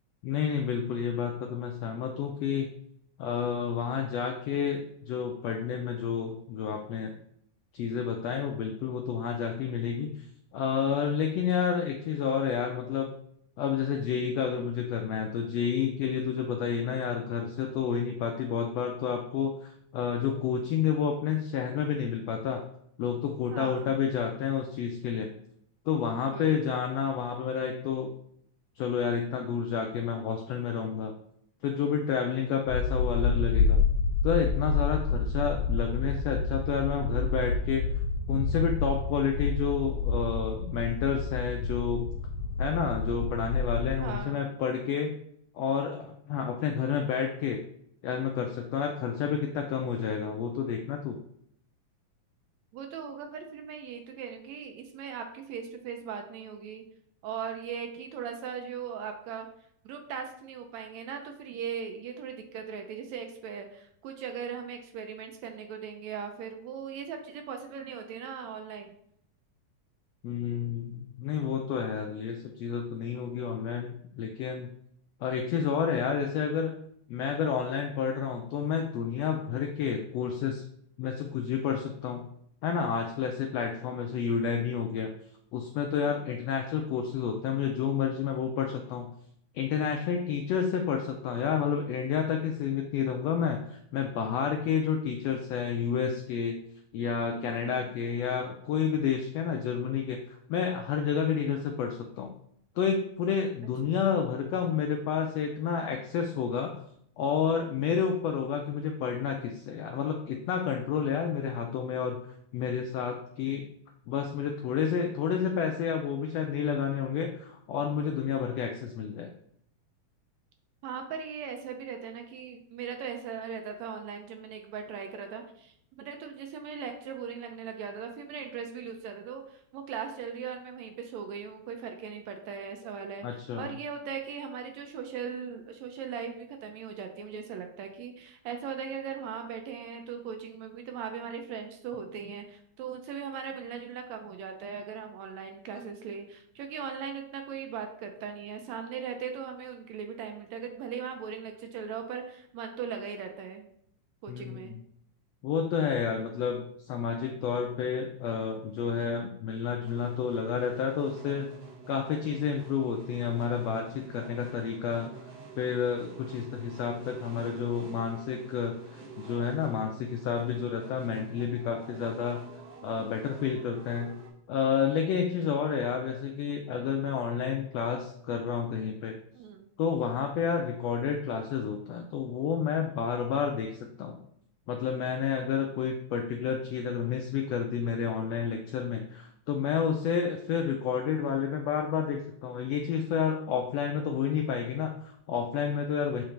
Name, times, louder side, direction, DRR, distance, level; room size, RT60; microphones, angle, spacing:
voice 1, 0.2-2.7 3.2-7.1 7.7-10.3 10.5-13.1 13.6-22.6 23.0-25.3 25.9-28.1 28.8-31.1 31.6-33.8 34.2-37.8 38.3-42.1 42.6-45.1 45.5-47.6 48.0-51.2 70.2-74.7 75.2-76.7 77.1-80.6 81.0-82.3 82.6-85.1 85.5-89.1 89.5-96.6 96.9-100.2 100.5-102.3 102.8-106.7 107.2-112.2 112.5-113.7 114.1-119.3 133.2-133.7 154.3-154.8 155.4-161.5 161.9-165.1 165.5-172.4 172.8-174.1 174.5-179.2 179.8-184.2 184.7-196.2, left 7 dB, 90° left, 3 dB, 1.4 m, -30 dB
voice 2, 23.5-23.9 26.2-26.6 44.0-44.4 52.7-56.8 57.2-59.5 59.9-69.0 86.0-86.3 97.7-97.9 103.8-104.0 120.8-153.7 154.2-154.8 179.3-179.7, right 7 dB, 75° right, 5 dB, 1.8 m, -39 dB
sound 1, 32.7-44.2, left 4 dB, 70° left, 1.6 m, -28 dB
sound 2, 159.8-174.3, right 4 dB, 45° right, 1.5 m, -48 dB
7.7 x 3.9 x 3.3 m, 0.69 s
omnidirectional pair, 3.5 m